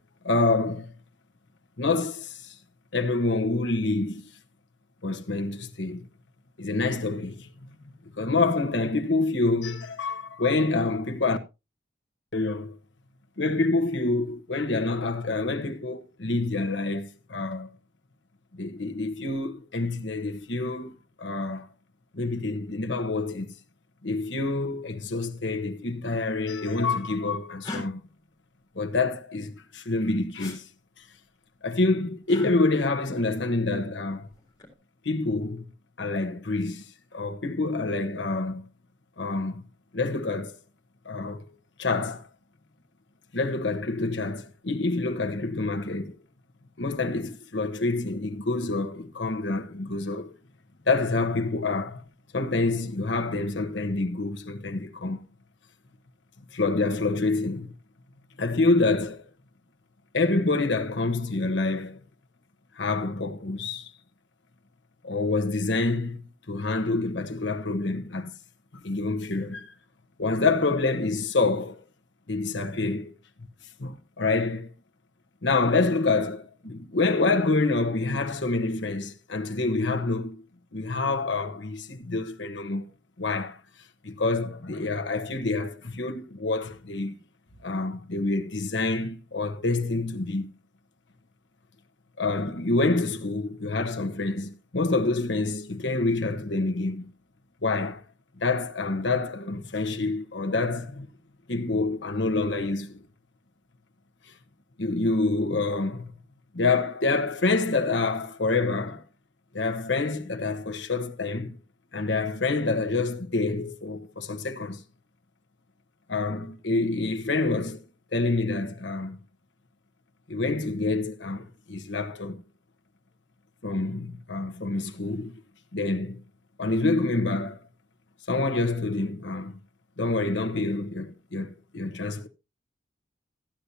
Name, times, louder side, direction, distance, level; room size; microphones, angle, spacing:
voice 1, 0.2-0.9 1.8-2.6 2.9-4.3 5.0-6.1 6.6-7.5 7.8-11.4 12.3-12.8 13.4-17.7 18.5-21.7 22.1-23.5 24.0-28.0 28.7-30.7 31.6-34.3 35.0-35.7 36.0-36.8 37.1-38.6 39.2-39.6 39.9-40.6 41.0-41.4 41.8-42.3 43.3-46.2 46.8-50.3 50.9-52.1 52.3-55.2 56.5-57.7 58.4-59.2 60.1-62.0 62.8-63.9 65.0-66.2 66.5-68.3 68.7-69.7 70.2-71.8 72.3-73.1 73.8-74.7 75.4-80.4 80.7-82.9 83.2-83.6 84.0-87.1 87.6-90.5 92.2-97.1 97.6-98.0 98.4-101.1 101.5-103.0 104.8-106.1 106.5-109.0 109.5-111.6 111.9-114.8 116.1-117.8 118.1-119.2 120.3-122.4 123.6-125.3 125.7-126.2 126.6-127.6 128.3-129.6 130.0-132.3, left 3 dB, 70° left, 1.2 m, -27 dB
sound 1, 27.6-27.8 30.4-30.6 32.3-32.5 34.3-34.7, left 1 dB, 20° left, 3.7 m, -36 dB
14.5 x 9.8 x 2.8 m
head